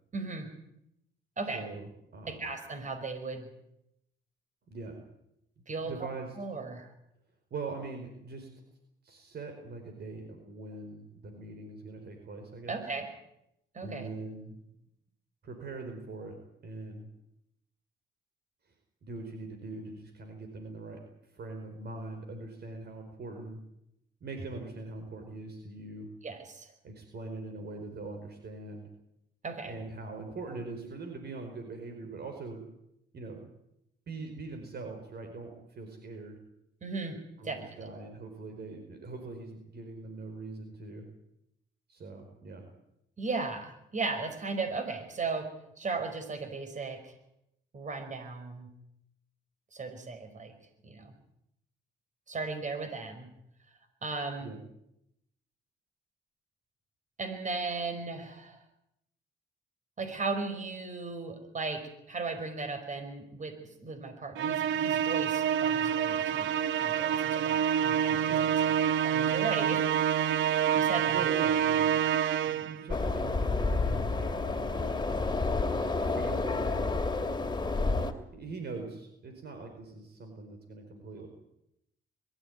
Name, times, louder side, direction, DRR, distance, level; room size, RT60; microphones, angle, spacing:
voice 1, 0.1-0.5 1.4-1.6 2.3-3.5 5.7-5.9 6.4-6.9 12.7-13.1 13.7-14.1 26.2-26.7 29.4-29.8 36.8-37.2 37.4-37.9 43.2-45.5 45.8-47.1 47.7-48.7 49.7-50.5 50.8-51.1 52.3-53.3 54.0-54.5 57.2-58.6 60.0-66.5 66.8-68.3 68.6-68.8 69.0-69.9 70.3-71.3, right 4 dB, 40° right, 7 dB, 5.2 m, -36 dB
voice 2, 1.5-2.5 4.7-5.0 5.8-6.4 7.5-8.5 9.0-12.8 13.8-14.6 15.4-16.3 16.6-17.1 19.0-21.0 21.3-23.6 24.2-26.1 26.8-28.9 29.7-32.6 33.1-33.4 34.1-36.3 37.4-41.0 41.9-42.6 54.4-54.6 68.3-68.5 71.1-71.9 72.5-75.0 76.1-76.9 78.3-81.3, right 3 dB, 55° right, 4 dB, 4.7 m, -42 dB
Musical instrument, 64.4-72.8, right 9 dB, 85° right, 0.9 m, -27 dB
sound 1, 72.9-78.1, left 3 dB, 20° left, 2.6 m, -30 dB
22.0 x 14.5 x 9.5 m, 0.81 s
cardioid pair, 90°, 20 cm